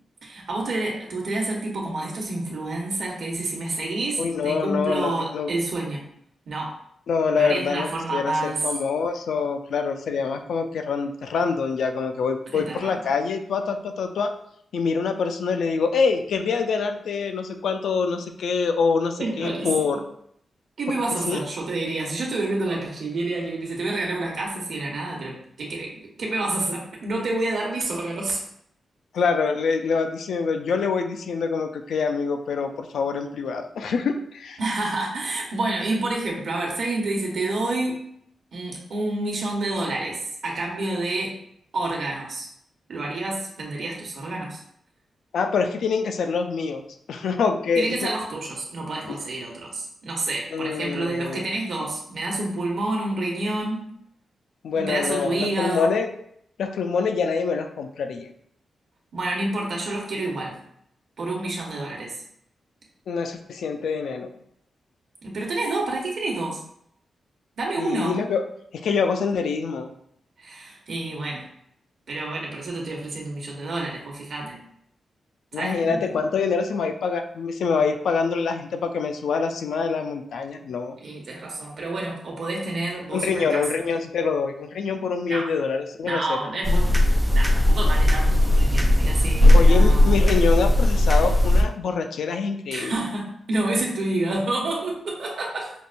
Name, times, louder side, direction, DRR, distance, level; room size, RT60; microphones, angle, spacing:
voice 1, 0.2-6.0 6.5-6.7 7.3-8.6 12.5-13.0 19.2-20.0 20.8-25.9 26.2-28.4 34.6-38.1 38.5-41.3 41.7-42.5 42.9-44.6 47.8-53.9 54.7-55.9 59.1-60.6 61.2-62.2 65.2-66.6 67.6-68.2 70.4-71.4 72.1-74.6 75.5-76.1 81.0-83.6 85.3-85.5 86.0-87.1 87.3-90.2 92.7-95.7, right 2 dB, 65° right, -2 dB, 1.0 m, -28 dB
voice 2, 4.2-5.5 7.1-14.3 14.7-20.0 21.3-21.4 29.1-34.6 45.3-48.1 49.1-49.2 50.5-51.4 54.6-56.1 56.6-58.3 63.1-64.3 67.8-68.4 68.7-69.9 75.5-81.0 83.1-86.4 89.5-92.9, left 5 dB, 85° left, 6 dB, 0.4 m, -25 dB
sound 1, 86.6-91.6, left 1 dB, 5° right, 0.4 m, -17 dB
5.1 x 2.2 x 2.5 m, 0.70 s
wide cardioid pair, 115°, 0 cm